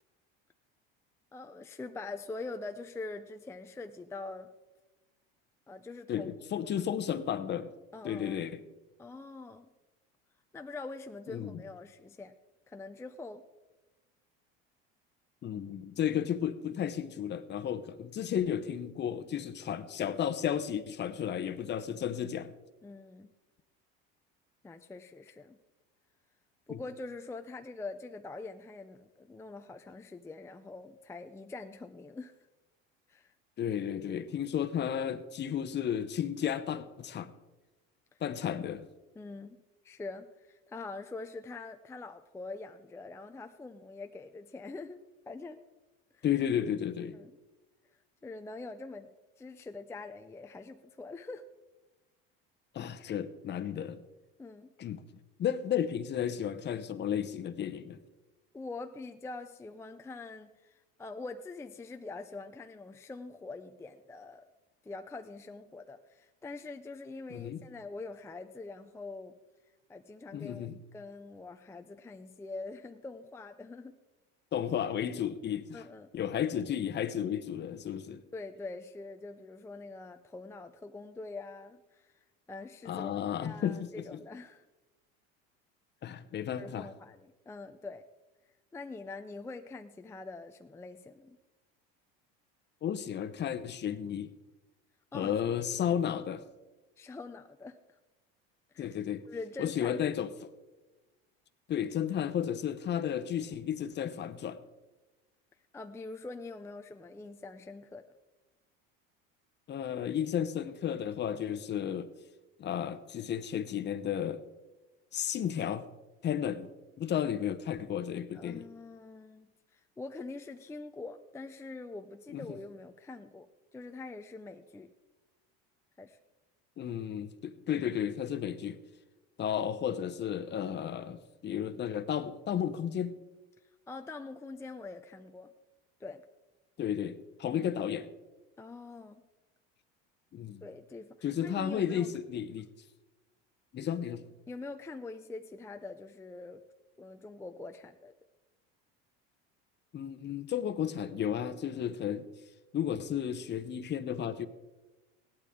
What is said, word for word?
呃，是把所有的就是之前涉及到，呃，就是对，同，封就是封神版的，对对嗯对。哦，那不知道为什么最后没嗯有实现，可能之后，嗯，这个就不不太清楚了。然后可之前有听过，就是传小道消息传出来，也不知道是真是假。嗯，那确实是。不过嗯，就是说，他这个这个导演他也弄了好长时间，然后才一战成名。对对对，听说他几乎是倾家荡产荡产的。嗯，是他好像说是他他老婆养着，然后他父母也给着钱，反正对对对对对对。嗯，就是能有这么支持的家人也还是不错的。啊，这难得。嗯，嗯，那那你平时很喜欢看什么类型的电影呢？我比较喜欢看，呃，我自己其实比较喜欢看那种生活一点的，比较靠近生活的。但是就是因为现在嗯我有孩子，然后呃，经常跟我哼，跟我孩子看一些动画的。动画为主，以嗯嗯，有孩子就以孩子为主了，是不是？对对是，就比如说那个《头脑特工队》啊，嗯，《狮子王》啊，呀这种的，没就是动办法。画里。嗯，对。那你呢？你会看其他的什么类型的吗？我喜欢看悬疑哦，和烧脑的。烧脑的，对对对，就是我喜欢侦探那种反对侦探，或者是他的剧情一直在反转。啊。比如说，你有没有什么印象深刻的？呃，印象深刻的话就是啊、之前前几年的《信条》（Tenet），不知道你有没有看过这一部电影？嗯，我肯定是听过，但是我不记得我有没有看过。就是它也是美剧，还是？嗯，对对对对，它是美剧，然后或者是呃，比如那个盗《盗梦空间》。哦，《盗墓空间》我也看过。对，对对，同一个导演。哦，嗯，对，这方，就是那他会类你有没有似你你你说你说。有没有看过一些其他的就是嗯中国国产的？嗯，中国国产有啊，就是可能如果是悬疑片的话就。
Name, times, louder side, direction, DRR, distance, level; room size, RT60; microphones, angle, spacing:
voice 1, 1.3-4.5 5.7-6.3 6.6-6.9 7.9-8.4 9.0-9.7 10.5-12.3 12.7-13.4 22.8-23.3 24.6-25.6 26.7-32.3 33.1-33.3 39.2-39.6 39.8-45.6 46.1-46.2 47.1-47.3 48.2-49.1 49.4-51.5 54.4-54.7 58.5-64.5 64.8-69.3 69.9-74.0 75.7-76.1 78.3-82.2 82.5-84.6 86.6-88.0 88.7-91.4 95.1-95.3 95.7-96.0 97.0-97.8 98.7-99.0 99.3-100.1 105.7-108.1 118.3-124.9 126.0-126.2 133.9-135.5 136.0-136.2 137.5-137.7 138.6-139.2 140.6-142.1 144.5-146.6 147.0-148.1, left 3 dB, 10° left, 7 dB, 0.4 m, -44 dB
voice 2, 6.1-7.7 8.0-8.6 11.3-11.6 15.4-22.5 26.7-26.8 33.6-37.3 38.2-38.9 46.2-47.2 52.7-54.0 54.8-55.0 55.4-58.0 67.3-67.6 70.3-70.8 74.5-75.8 76.1-78.2 82.9-84.2 86.0-86.9 92.8-94.3 95.1-96.4 98.8-99.2 99.6-100.5 101.7-104.6 109.7-112.1 112.6-114.4 115.1-115.8 116.2-116.7 117.0-118.6 122.3-122.6 126.8-128.8 129.4-133.1 136.8-138.1 140.3-140.6 141.2-142.7 143.7-144.2 149.9-152.3 152.7-154.5, left 9 dB, 35° left, 12 dB, 0.8 m, -33 dB
17.0 x 11.5 x 3.7 m, 1.1 s
supercardioid pair, 105°, 30 cm